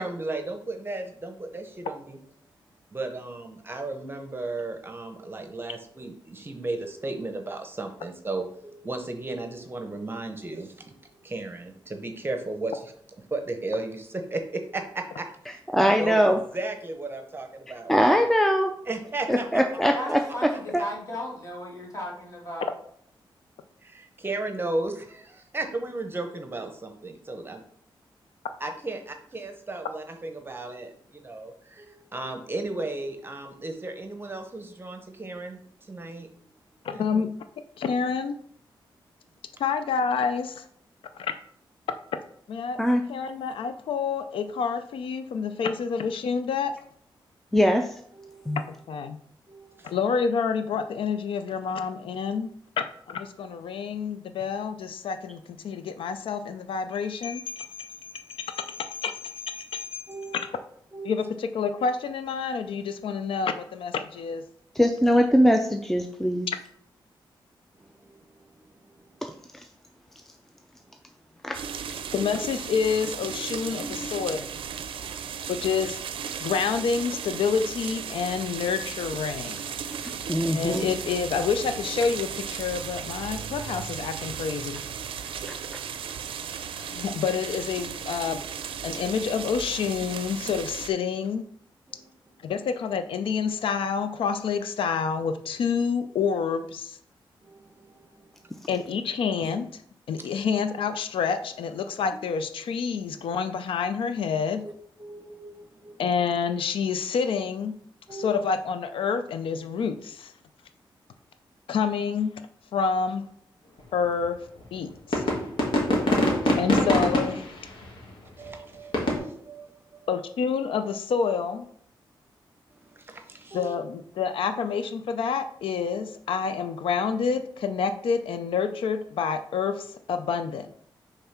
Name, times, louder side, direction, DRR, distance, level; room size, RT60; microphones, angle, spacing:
voice 1, 0.0-2.2 2.9-12.9 13.3-18.1 18.9-19.6 23.8-27.6 28.6-36.3 36.9-37.2 48.1-48.7 49.5-50.0 60.1-60.5 60.9-61.2 67.8-69.4 72.1-72.3 73.8-74.3 75.0-75.7 91.9-92.1 92.4-92.6 97.4-98.6 104.6-104.7 105.0-106.1 108.1-108.4 118.4-120.1 122.7-123.8, right 2 dB, 25° right, 6 dB, 0.8 m, -35 dB
voice 2, 15.7-16.4 17.9-18.7 19.3-20.2 42.8-43.0 47.5-47.9 48.5-48.6 64.8-66.5 71.4-71.6 80.3-80.9, equal, 5° left, 4 dB, 0.4 m, -21 dB
voice 3, 19.9-22.7, equal, 35° left, -3 dB, 2.1 m, -35 dB
voice 4, 36.8-37.3 37.8-38.4 39.6-40.6 41.2-41.3 41.9-42.0 42.5-42.8 43.1-46.7 48.7-49.2 49.8-52.5 52.8-57.9 58.1-59.2 59.5-60.0 61.0-64.4 72.1-74.4 75.5-76.0 76.4-79.6 80.5-84.8 86.7-88.4 88.8-91.4 92.4-97.0 98.7-99.8 100.1-104.6 106.0-107.8 108.1-110.3 111.7-112.4 112.7-113.3 113.9-114.5 114.7-115.3 116.6-117.5 120.1-121.7 123.5-130.7, left 6 dB, 85° left, 9 dB, 0.4 m, -28 dB
sound 1, 71.5-90.9, right 7 dB, 85° right, 0.4 m, -35 dB
sound 2, 114.2-114.3 115.1-118.0 118.5-118.6 118.9-119.2, left 1 dB, 65° left, 1.7 m, -23 dB
5.5 x 3.4 x 5.7 m, 0.64 s
wide cardioid pair, 120°, 9 cm